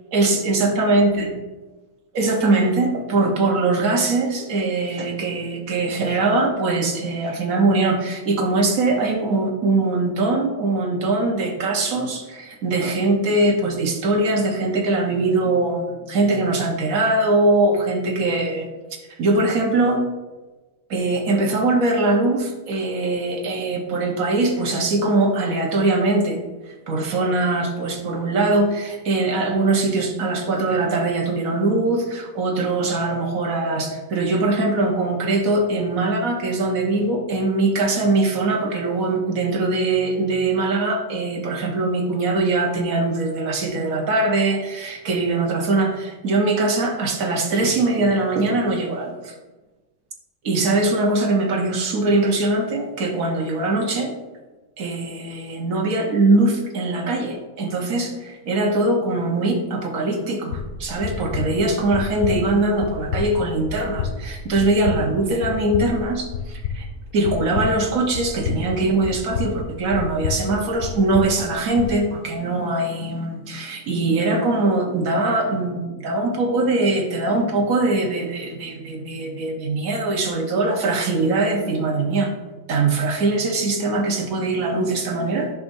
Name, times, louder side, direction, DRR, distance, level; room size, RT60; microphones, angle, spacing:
voice 1, 0.1-1.3 2.1-18.7 19.1-20.0 20.9-26.4 26.9-49.3 50.4-54.1 54.8-66.9 67.1-82.4 82.7-85.5, right 2 dB, 85° right, 2 dB, 1.5 m, -21 dB
sound 1, 60.5-72.0, left 5 dB, 75° left, 1.1 m, -30 dB
10.0 x 6.0 x 2.6 m, 1.2 s
omnidirectional pair, 1.4 m